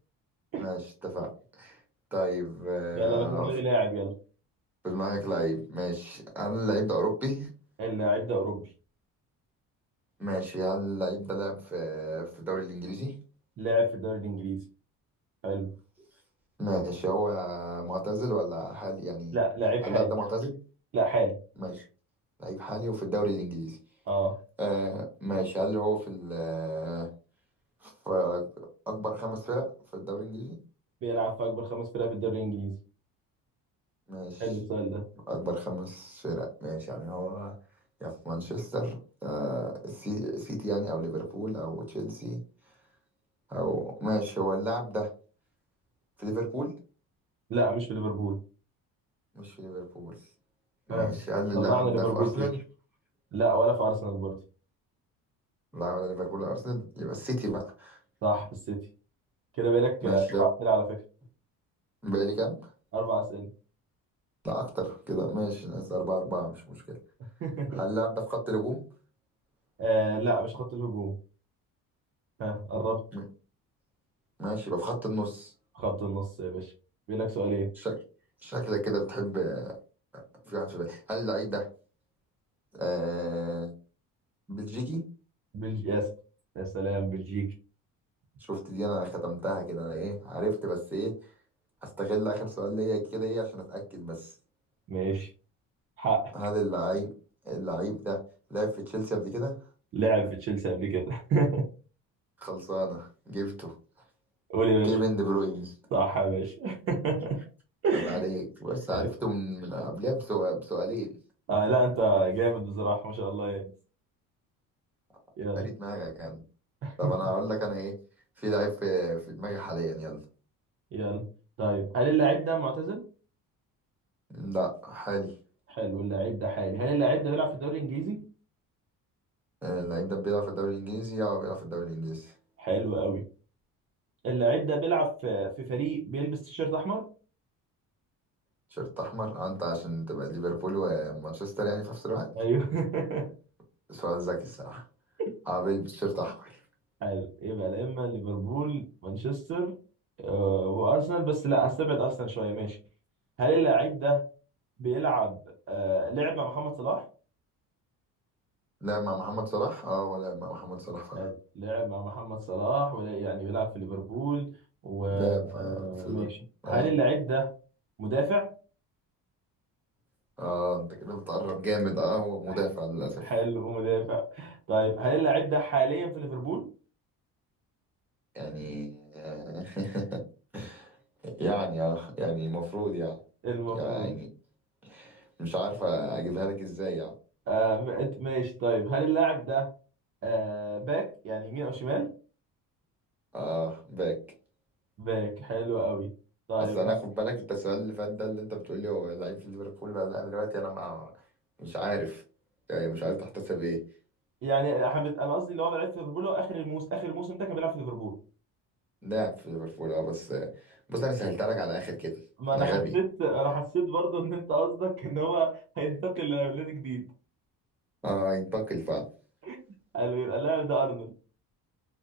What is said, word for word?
ماشي اتفقنا. طيب يلا آه، اختار لي لاعب يلا. في دماغك لعيب. ماشي، هل اللعيب ده أوروبي؟ اللاعب ده اوروبي. ماشي، هل اللعيب ده لعب في في الدوري الإنجليزي؟ لاعب في الدوري الانجليزي. حلو. ماشي، هو معتزل ولا حالي يعني؟ لا لاعب هل ده حالي. معتزل؟ لا حالي. ماشي، لعيب حالي وفي الدوري الإنجليزي. اه. آه ماشي، هل هو في ال في أكبر خمس فرق في الدوري الإنجليزي؟ بيلعب في اكبر خمس فرق في الدوري الانجليزي. حلو ماشي، السؤال ده. أكبر خمس فرق. ماشي، يعني هو يا في مانشستر آه السي- سيتي يعني، أو ليفربول أو تشيلسي، أو ماشي، هو اللاعب ده في ليفربول؟ لا مش في ليفربول. مش في ليفربول. ها. ماشي، هل طلعنا اللاعب ده في ليفربول فيه. أرسنال؟ لا ولا في ارسنال برضه. لا، ولا ليفربول ولا أرسنال، يبقى السيتي بقى. صح في السيتي. كده بالك آه، ماشي، اربع ده اسئله على فكره. بقالي كام؟ اربع اسئله. لا أكتر كده. ماشي، ناس أربعة أربعة مش مشكلة. هل اللاعب ده في خط الهجوم؟ آه لا مش خط الهجوم. ها قربت. م- ماشي، يبقى في خط النص. خط النص يا باشا. بيلك سؤالين. شك... شكلك كده بتحب. في واحد في بالي، هل اللعيب ده آه... بلجيكي؟ بلجي يا س- يا سلام بلجيكي. شفت دي، انا ختمتها كده، انا ايه عرفت، بس ايه هستغل اخر سؤال ليا كده ايه عشان اتاكد بس. ماشي. حقك. هل اللعيب اللعيب ده لعب في تشيلسي قبل كده؟ لعب في تشيلسي قبل كده. خلصانه جبته. قول يا باشا. كيفن دي بروين. صح يا باشا. عيب عليك، بس عرفته من من قبلها بسؤال بسؤالين. آه لا انت جامد بصراحة ما شاء الله يعني. يلا. قريت دماغك يعني. طب انا هقول لك انا ايه، في لعيب في في دماغي حاليا، يلا. يلا طيب هل اللاعب ده معتزل؟ لا، حالي. حلو اللاعب ده حالي. هل اللاعب ده بيلعب في الدوري الانجليزي؟ آه، اللعيب ده بيلعب في الدوري الانجليزي، اه بيلعب في الدوري الانجليزي. حلو قوي. اللاعب ده بيلعب في في فريق بيلبس تيشيرت احمر؟ شيرت احمر؟ آه، انت عشان تبقى ليفربول ومانشستر يعني في نفس الوقت. ايوه. سؤال ذكي الصراحه. اه بيلبس شيرت احمر. حلو يبقى لا اما ليفربول مانشستر آه وارسنال. بس لا استبعد ارسنال شويه ماشي. هل اللاعب ده بيلعب آه لعب مع محمد صلاح؟ لعب مع محمد صلاح، اه ولا مع محمد صلاح فعلا. حلو لعب مع محمد صلاح ولا يعني بيلعب في ليفربول. لعب آه، في ال... وماشي هل ايوه. اللاعب ده مدافع؟ اه انت كده بتقرب جامد. اه هو مدافع للاسف. حلو مدافع. طيب هل اللاعب ده حاليا في ليفربول؟ يعني آه، يعني اه يعني المفروض يعني. المفروض. يعني مش عارف اجيبها لك ازاي يعني. آه م- انت ماشي. طيب هل اللاعب ده آه باك يعني يمين او شمال؟ اه باك. باك حلو قوي. اصل طيب. انا خد بالك، انت السؤال اللي فات ده اللي انت بتقول لي هو لعيب في ليفربول ولا لا، دلوقتي انا مع مش عارف، يعني مش عارف تحتسب ايه. يعني حبيت انا قصدي اللي هو لعب في ليفربول هو اخر الموسم اخر الموسم ده كان بيلعب في ليفربول. لعب في ليفربول اه، بس بص انا سهلتها لك على الاخر كده. ما انا انا غبي. حسيت انا حسيت برضه ان انت قصدك ان هو هينتقل لنادي جديد. اه ينتقل فعلا. قالوا يبقى اللاعب ده ارنولد.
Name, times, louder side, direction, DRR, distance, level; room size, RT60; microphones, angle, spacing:
voice 1, 0.6-1.3 1.6-1.8 2.1-3.5 4.8-7.5 10.2-13.1 16.6-19.4 19.8-20.6 21.6-21.9 22.4-23.8 24.6-27.1 27.8-28.4 28.9-29.7 29.9-30.6 34.1-34.5 35.3-37.5 38.0-42.4 43.5-45.1 46.2-46.7 49.3-50.1 50.9-52.6 55.7-58.0 60.0-60.4 62.0-62.6 64.4-66.8 67.7-68.8 73.1-73.2 74.4-75.5 77.8-77.9 78.4-79.8 80.5-81.7 82.7-83.7 84.5-85.0 88.5-91.1 92.0-94.3 96.3-97.1 97.4-98.2 98.5-99.5 102.4-103.7 104.8-105.7 107.9-111.1 115.5-116.4 117.0-117.9 118.4-120.2 124.3-125.3 129.6-132.3 138.7-142.3 143.9-144.8 145.5-146.6 158.8-161.3 165.1-166.3 166.6-166.9 170.4-173.2 178.3-180.2 180.5-180.9 181.2-183.2 183.7-184.3 184.8-187.1 193.3-194.2 196.6-201.1 201.6-202.2 202.7-203.8 209.0-212.2 212.5-212.9 218.0-219.1, right 1 dB, 5° right, 0 dB, 0.7 m, -32 dB
voice 2, 3.0-4.1 7.8-8.7 13.6-14.6 15.4-15.7 19.3-20.1 20.9-21.4 24.1-24.3 31.0-32.7 34.4-35.1 47.5-48.4 50.9-51.2 51.5-52.5 53.3-54.4 58.2-58.8 59.6-61.0 62.9-63.5 67.4-67.8 69.8-71.1 72.4-73.0 75.7-76.7 77.1-77.7 85.5-86.1 86.6-87.5 94.9-95.3 96.0-96.3 99.9-101.6 104.5-104.9 105.9-107.4 107.8-108.2 108.9-109.1 111.5-113.7 115.4-115.7 116.8-117.1 120.9-121.2 121.6-123.0 125.7-128.2 132.6-133.2 134.2-137.1 142.4-143.3 145.2-145.3 147.0-149.7 150.2-152.8 153.4-154.2 154.8-155.4 155.7-157.1 161.2-164.5 164.8-166.4 166.6-167.5 168.0-168.5 172.5-172.6 173.2-176.7 183.4-184.1 187.5-189.7 190.2-192.1 195.0-196.1 196.5-196.9 204.4-208.2 212.4-217.1 219.5-219.6 219.9-221.1, right 3 dB, 40° right, 0 dB, 0.5 m, -28 dB
2.4 x 2.1 x 2.5 m, 0.35 s
cardioid pair, 140°, 34 cm